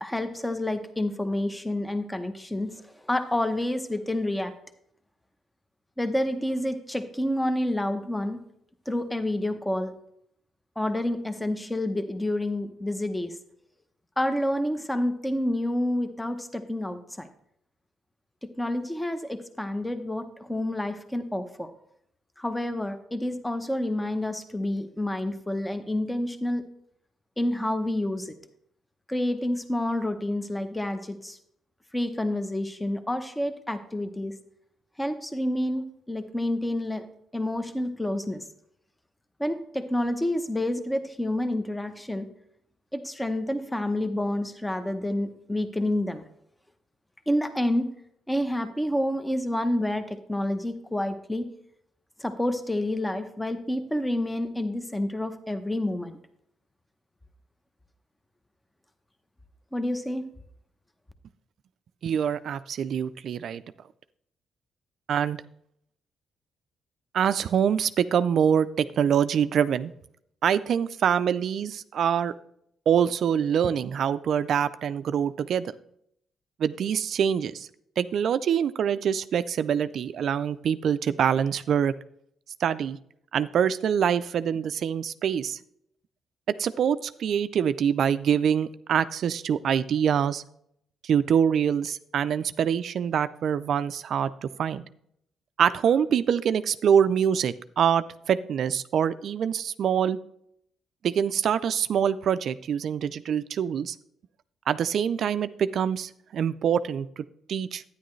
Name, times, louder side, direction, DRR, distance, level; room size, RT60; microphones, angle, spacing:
voice 1, 0.0-4.5 6.0-8.4 8.9-9.9 10.8-13.4 14.2-17.3 18.4-21.7 22.4-26.6 27.4-28.4 29.1-31.4 31.9-34.3 35.0-37.1 37.3-38.4 39.4-42.3 42.9-46.3 47.3-47.9 48.3-51.5 52.2-56.2 59.7-60.2, left 1 dB, 10° left, 9 dB, 0.8 m, -29 dB
voice 2, 62.0-63.6 65.1-65.4 67.1-69.9 70.4-72.3 72.9-75.7 76.6-77.7 78.0-81.9 82.6-83.0 83.3-85.6 86.5-90.4 91.0-94.8 95.6-100.2 101.0-104.0 104.7-107.8, right 8 dB, 65° right, 14 dB, 0.4 m, -25 dB
10.0 x 9.6 x 3.2 m, 0.71 s
cardioid pair, 90°, 0 cm